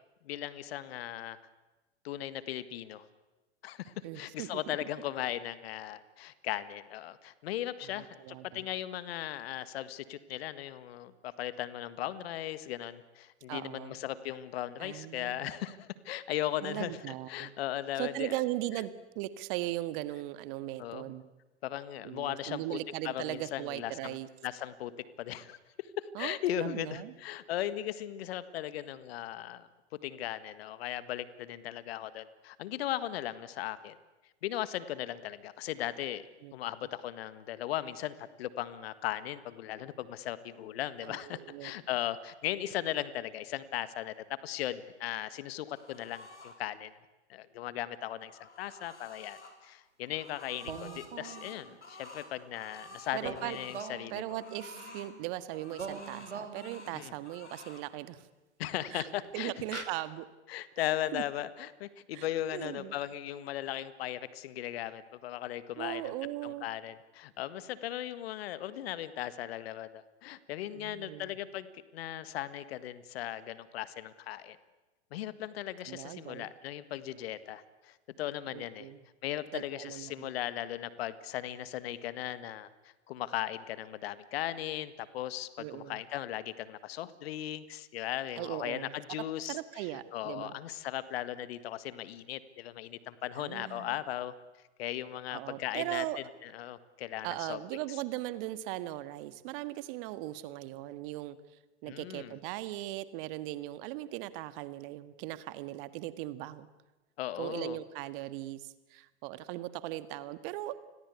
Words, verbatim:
bilang isang, ah, tunay na Pilipino. Hmm. Gusto ko talagang kumain ng, ah, kanin, oo. Mahirap siya Ah, tsa pati nga sabagay. yung mga, ah, substitute nila 'no, yung papalitan mo ng brown rice gano'n. Hindi naman Oo. masarap yung brown rice kaya Ah. ayoko na nun. Talaga? Oo, So, dapat nga talagang hindi nag-click sa'yo yung gano'ng ano, Oo, method? parang mukha Hmm, na so siyang bumalik ka putik rin parang talaga sa minsan white lasang rice? lasang putik pa din. Ah, Yung talaga? gano'n. Oo, hindi kasing sarap talaga nung, ah, puting kanin 'no, kaya balik na din talaga ako dun. Ang ginawa ko na lang na sa akin, binawasan ko na lang talaga kasi dati umaabot Mm. ako ng dalawa minsan tatlo pang, ah, kanin 'pag lalo na 'pag masarap yung ulam, 'di ba? Oo. Oo, ngayon isa na lang talaga, isang tasa na lang tapos yun, ah, sinusukat ko na lang yung kanin. Ah, gumagamit ako ng isang tasa para 'yan, yun na yung kakainin ko di ta's ayun, siyempre 'pag na Pero nasanay mo pan na yung sarili pero mo what if yun 'di ba sabi mo isang tasa, pero yung Mm. tasa mo yung kasing laki ng kasing laki ng tabo. Tama, tama. Iba yung ano 'no, parang yung malalaking Pyrex yung ginagamit mo para ka na kumain ng tatlong Oo. kanin. Ah, basta pero yung mga ordinaryong tasa lang naman 'no. Pero yun nga 'no, Hmm. talaga 'pag nasanay ka din sa gano'ng klase ng kain, mahirap lang talaga siya sa simula Sabagay. 'no, yung pagdidiyeta. Totoo naman yan, eh. Mm, Mahirap talaga totoo siya sa naman. simula lalo na 'pag sanay na sanay ka na na kumakain ka ng madaming kanin tapos 'pag Mm. kumakain ka lagi kang naka-soft drinks, 'di ba, Ay, o kaya oo. Sarap naka-juice. sarap kaya, 'di Oo, ba? ang sarap lalo na dito kasi mainit, 'di ba, mainit ang panahon Ah. araw-araw. Kaya yung mga Oo, pagkain pero natin oo, kailangan ng oo, soft 'di ba drinks. bukod naman dun sa no rice, marami kasing nauuso ngayon yung nagke-keto Hmm. diet, meron din yung alam mo yung tinatakal nila yung kinakain nila, tinitimbang kung ilan yung Oo. calories. Oo, nakalimutan ko lang yung tawag pero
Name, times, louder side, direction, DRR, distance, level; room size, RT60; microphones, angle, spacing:
voice 1, 0.2-1.4 2.0-3.1 3.6-18.3 20.8-21.1 21.6-22.8 23.0-24.2 24.4-24.9 25.2-34.0 34.4-36.2 36.5-46.9 47.3-54.4 56.9-57.1 58.6-59.8 60.5-66.1 66.4-74.6 75.1-78.9 79.2-82.7 83.1-89.6 90.1-94.3 94.8-96.1 96.4-97.6 101.9-102.3 107.2-107.8, left 12 dB, 60° left, 15 dB, 1.7 m, -37 dB
voice 2, 4.0-4.6 7.8-8.7 13.5-14.0 14.8-15.5 16.6-17.5 18.0-21.2 22.0-24.3 26.1-27.1 36.4-36.5 41.0-41.7 53.1-53.6 54.1-58.3 58.9-60.3 60.8-61.2 62.1-62.3 62.5-62.9 65.8-66.7 70.7-71.3 75.9-76.5 78.5-79.0 79.5-80.3 85.6-86.0 88.4-88.9 89.5-90.6 93.3-94.0 95.3-96.2 97.2-101.4 101.8-106.7 107.4-110.8, right 16 dB, 50° right, 14 dB, 1.7 m, -39 dB
sound 1, 45.7-46.6 47.9-49.5 50.0-53.9 54.3-55.1 55.5-57.0 57.2-57.8, left 2 dB, 90° left, 4.3 m, -51 dB
sound 2, 50.6-51.8 53.2-55.3 55.7-57.2 58.7-58.8 59.2-59.4 59.7-59.8, right 6 dB, 80° right, 3.2 m, -44 dB
29.0 x 21.0 x 8.3 m, 1.1 s
figure-of-eight pair, 90°, 34 cm